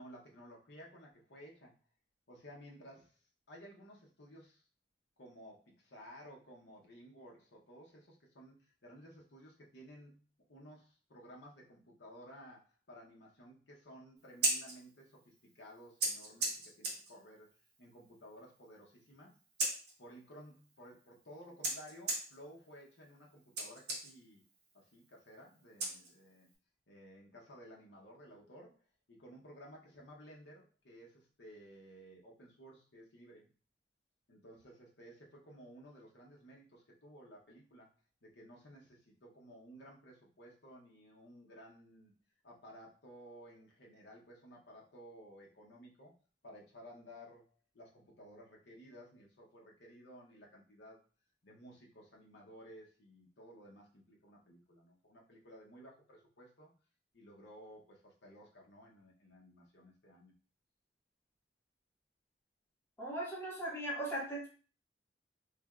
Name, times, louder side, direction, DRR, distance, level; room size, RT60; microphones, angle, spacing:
voice 1, 0.0-1.7 2.3-3.2 3.5-4.6 5.2-10.2 10.5-17.5 17.8-19.4 20.0-24.4 24.7-26.5 26.9-28.8 29.1-33.5 34.3-37.9 38.2-42.1 42.4-46.2 46.4-51.0 51.4-56.7 57.1-60.3, equal, 75° left, -2 dB, 0.8 m, -56 dB
Scissors, 14.2-26.5, right 2 dB, 65° right, 1.2 m, -41 dB
voice 2, 63.0-64.5, right 1 dB, 15° left, -6 dB, 1.4 m, -38 dB
3.3 x 3.3 x 2.3 m, 0.38 s
head